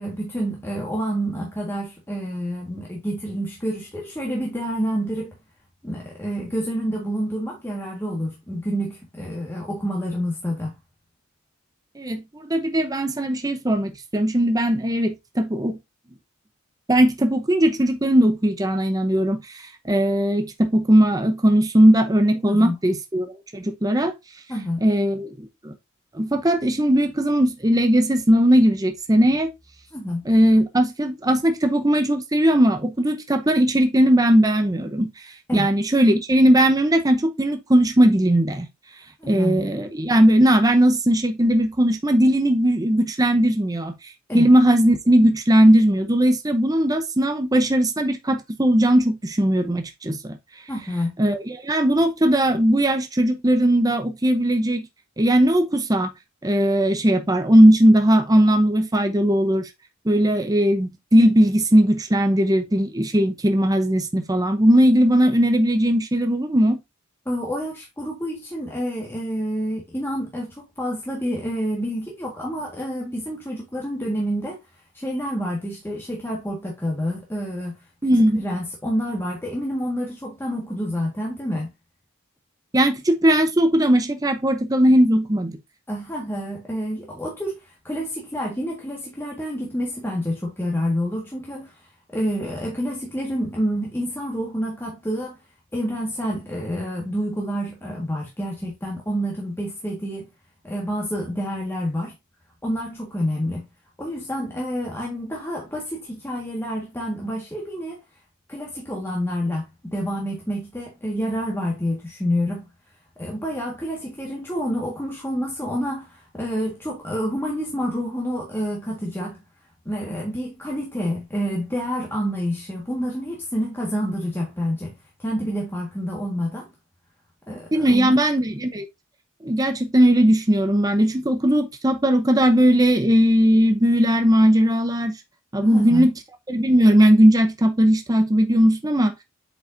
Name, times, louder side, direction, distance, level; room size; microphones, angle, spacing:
voice 1, 0.0-5.4 5.8-10.7 22.4-22.7 24.5-24.8 29.9-30.2 35.5-35.7 39.2-39.6 44.3-44.5 50.7-51.1 67.2-74.6 74.9-77.8 78.4-81.7 85.9-91.9 92.1-95.4 95.7-100.3 100.6-102.1 102.6-103.7 104.0-108.0 108.5-112.7 113.2-119.4 119.8-124.9 125.2-126.7 127.5-128.2 135.6-136.1, equal, 10° left, 1.6 m, -28 dB
voice 2, 12.5-15.8 16.9-24.1 24.8-25.7 26.1-29.5 30.3-35.1 35.5-38.7 39.3-50.4 51.2-54.8 55.2-56.1 56.4-59.7 60.1-66.8 78.0-78.4 82.7-85.5 127.7-128.9 129.4-135.2 135.5-136.1 136.5-139.1, right 1 dB, 15° right, 0.7 m, -18 dB
7.9 x 5.2 x 2.6 m
head